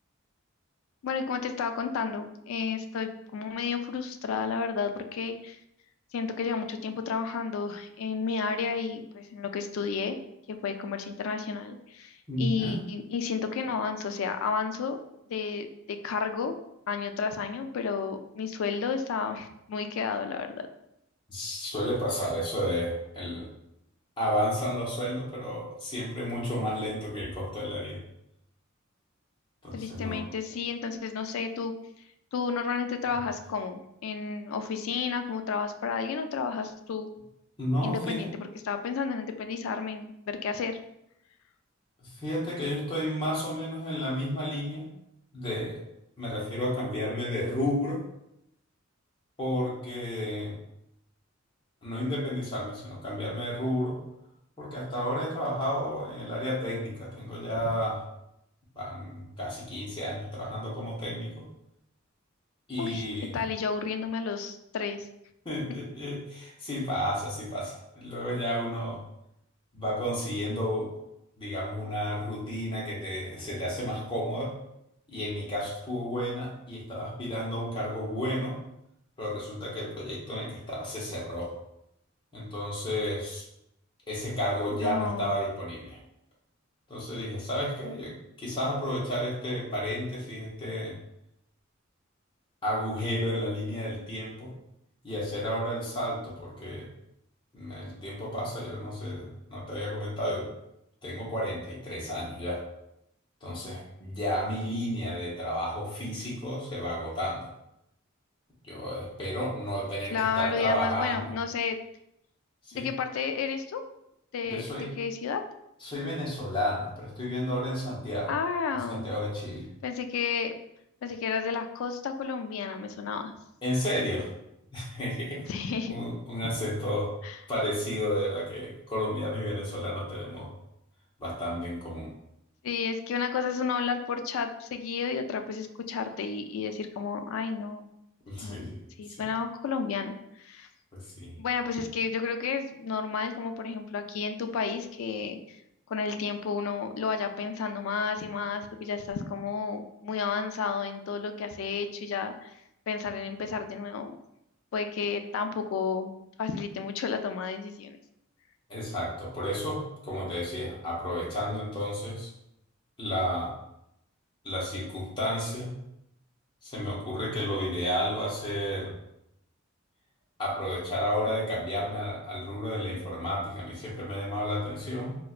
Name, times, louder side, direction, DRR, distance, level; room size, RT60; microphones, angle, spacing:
voice 1, 1.0-5.6 6.1-10.2 10.5-15.0 15.3-16.5 16.9-20.7 29.7-31.7 32.3-37.1 37.8-40.8 62.8-65.1 84.8-85.3 110.1-111.8 112.7-113.8 114.3-114.7 115.0-115.4 118.3-119.0 119.8-120.6 121.0-123.3 125.5-126.0 127.2-127.4 132.6-137.9 138.4-138.7 139.0-140.7 141.4-145.6 145.9-152.5 152.9-154.1 154.7-156.1 156.4-158.0, left 5 dB, 80° left, 7 dB, 0.3 m, -32 dB
voice 2, 12.3-12.8 21.3-23.5 24.2-28.0 29.6-30.2 37.6-38.3 42.0-44.9 45.3-45.8 46.2-48.0 49.4-50.6 51.8-54.0 54.6-58.0 58.8-61.4 62.7-63.4 65.4-69.0 69.7-70.9 71.4-74.5 75.1-78.6 79.2-81.5 82.3-83.4 84.1-86.0 86.9-91.0 92.6-94.5 95.0-96.9 97.5-100.5 101.0-102.6 103.4-107.5 108.6-111.3 112.6-112.8 114.4-114.9 115.8-118.3 118.9-119.7 123.6-124.3 124.7-125.4 125.9-127.1 127.5-130.5 131.2-132.1 138.3-138.8 139.1-139.2 140.9-141.3 158.7-162.3 163.0-163.5 164.4-165.7 166.6-168.9 170.4-175.2, equal, 25° left, -5 dB, 0.8 m, -32 dB
4.1 x 2.1 x 2.4 m, 0.81 s
head